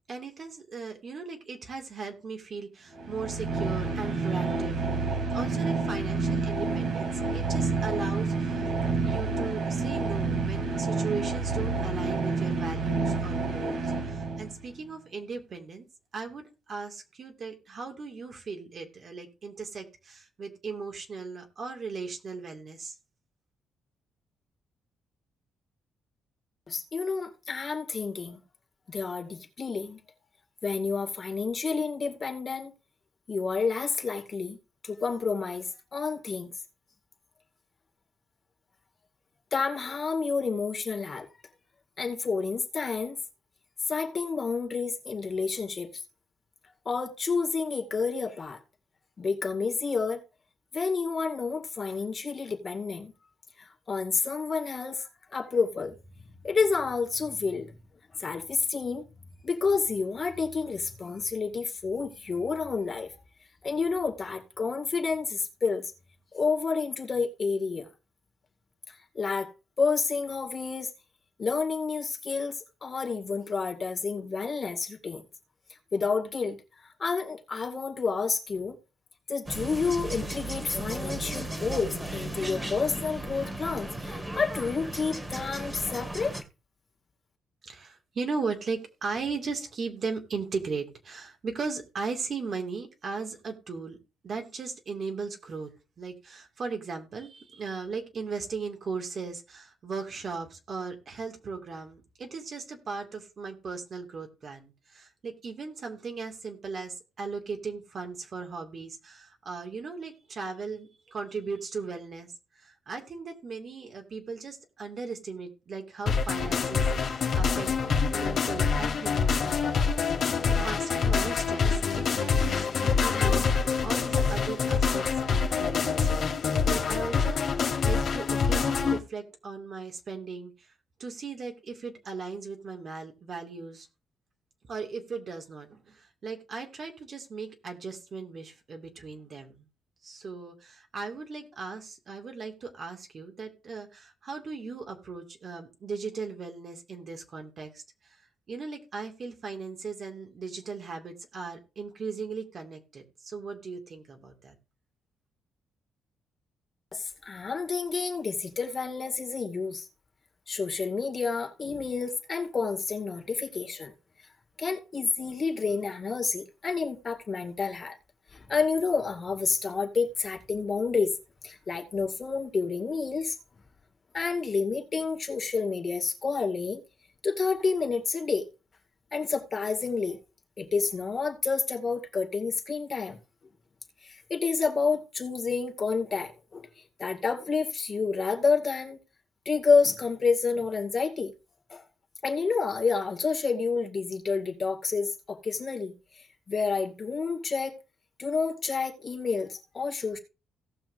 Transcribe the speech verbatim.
And it has uh, you know like it has helped me feel more secure and proactive. Also, like financial independence, it just allows you to say no when situations don't align with your values or goals. And speaking of independence, I would ask you that how do you feel it uh, like intersect with emotional or relational wellness? You know, I'm thinking they are deeply linked. When you are financially independent, you are less likely to compromise on things that harm your emotional health. And for instance, setting boundaries in relationships or choosing a career path become easier when you are not financially dependent on someone else's approval. It is also build self-esteem because you are taking responsibility for your own life, and you know that confidence spills over into the area like pursuing hobbies, learning new skills, or even prioritizing wellness routines without guilt. I, want- I want to ask you, just do you integrate financial goals into your personal growth plans, or do you keep them separate? You know what? Like, I just keep them integrate because I see money as a tool that just enables growth. Like, for example, uh, like investing in courses, workshops, or health program. It is just a part of my personal growth plan. Like, even something as simple as allocating funds for hobbies, uh, you know, like travel contributes to wellness. I think that many uh, people just underestimate like how finances affect mental and physical health. Constant money stress ignores all the other aspects of life. Like I also like to occasionally reflect on my spending to see like if it aligns with my mal- values or if it does not. Like I try to just make adjustment bef- uh, between them. So i would like ask I would like to ask you that uh, how do you approach uh, digital wellness in this context? You know, like I feel finances and digital habits are increasingly connected, so what do you think about that? I'm thinking digital wellness is a use. Social media, emails, and constant notification can easily drain energy and impact mental health. And you know, I have started setting boundaries like no phone during meals and limiting social media scrolling to thirty minutes a day. And surprisingly, it is not just about cutting screen time, it is about choosing content that uplifts you rather than triggers compression or anxiety. And you know, I also schedule digital detoxes occasionally where I don't check, do not check emails or social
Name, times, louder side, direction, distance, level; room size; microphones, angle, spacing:
voice 1, 0.1-4.8 5.3-8.7 9.0-15.9 16.1-23.0 87.6-94.0 94.2-95.7 96.0-117.7 118.1-126.1 126.6-130.7 131.0-133.9 134.7-139.7 140.0-148.2 148.5-154.6, right 4 dB, 50° right, 2.2 m, -38 dB
sound 1, 3.0-14.6, right 4 dB, 65° right, 2.7 m, -29 dB
voice 2, 26.7-28.4 28.9-30.0 30.6-32.7 33.3-34.6 34.8-36.5 39.5-41.3 42.0-43.2 43.9-46.0 46.9-48.6 49.2-50.2 50.7-53.1 53.6-55.9 56.4-57.7 58.2-59.1 59.4-63.1 63.6-65.9 66.3-67.9 68.9-69.5 69.8-70.9 71.4-75.2 75.9-78.8 79.3-86.4 156.9-159.9 160.5-163.9 164.6-168.0 168.3-171.1 171.4-173.4 174.1-176.8 177.2-178.5 179.1-180.2 180.6-183.2 184.0-189.0 189.5-191.3 191.7-191.8 192.2-197.8 198.2-200.2, left 5 dB, 40° left, 2.1 m, -29 dB
sound 2, 79.5-86.4, right 1 dB, 15° right, 1.8 m, -36 dB
sound 3, 116.1-129.0, left 5 dB, 60° left, 2.1 m, -26 dB
17.5 x 5.9 x 2.6 m
cardioid pair, 90°, 0 cm